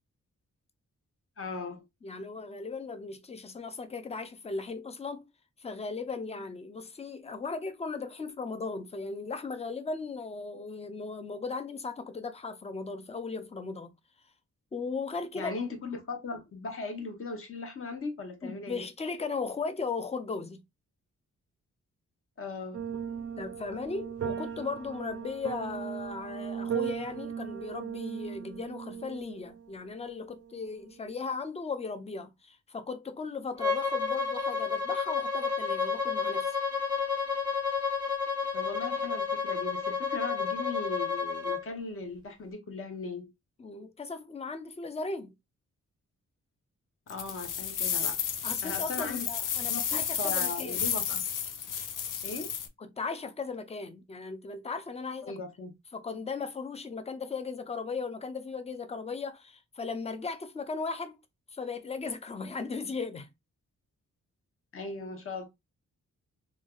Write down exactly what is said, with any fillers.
اه. يعني هو غالبا ما بنشتريش، عشان اصلا كده كده عايشه في فلاحين اصلا. فغالبا يعني بصي، هو انا جاي كنا ذابحين في رمضان، فيعني اللحمه غالبا آه، مو- موجوده عندي من ساعه ما كنت ذابحه في رمضان، في اول يوم في رمضان. وغير كده يعني انت كل فتره بتذبحي عجل وكده وتشيلي اللحمه عندك ولا بتعملي ايه؟ بشترك انا واخواتي او اخوات جوزي. اه. طب فاهماني. وكنت برضو مربيه ع- اخويا يعني كان بيربي جديان وخرفان ليا، يعني انا اللي كنت شارياها عنده وهو بيربيها. فكنت كل فتره باخد برضو حاجه بذبحها واحطها في التلاجة وباكل مع نفسي. طب والله حلوه الفكره دي، بس الفكره بقى بتجيبي مكان اللحمه دي كلها منين؟ كسف ما عندي في الازارين. اه عشان كده بقى. اصل انت انا اصلا اصلا، عندي انا كنت عايشه في كذا مكان. فيدوبك. ايه. كنت عايشه في كذا مكان، يعني انت انت عارفه ان انا عايزه ايوه كنت. فهمت. فكان ده مفروش، المكان ده فيه اجهزه كهربائيه والمكان ده فيه اجهزه كهربائيه. فلما رجعت في مكان واحد، فبقت الاجهزه الكهربائيه عندي بزياده. ايوه ما شاء الله.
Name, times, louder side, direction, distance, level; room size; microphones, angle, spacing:
voice 1, 1.4-1.8 15.3-18.9 22.4-22.8 38.5-43.3 47.1-48.2 48.6-49.3 49.7-51.2 52.2-52.5 55.2-55.7 64.7-65.5, left 3 dB, 45° left, 0.8 m, -38 dB
voice 2, 2.0-5.3 5.6-13.9 14.7-15.5 18.4-20.6 23.4-36.5 43.6-45.3 48.4-50.8 52.8-55.3 55.9-61.2 61.5-63.3, left 4 dB, 20° left, 0.3 m, -37 dB
sound 1, 22.7-31.1, right 8 dB, 50° right, 0.4 m, -38 dB
Bowed string instrument, 33.6-41.6, left 5 dB, 15° right, 0.7 m, -30 dB
sound 2, 47.1-52.7, left 8 dB, 80° left, 0.5 m, -32 dB
3.2 x 2.2 x 2.3 m
wide cardioid pair, 140°, 32 cm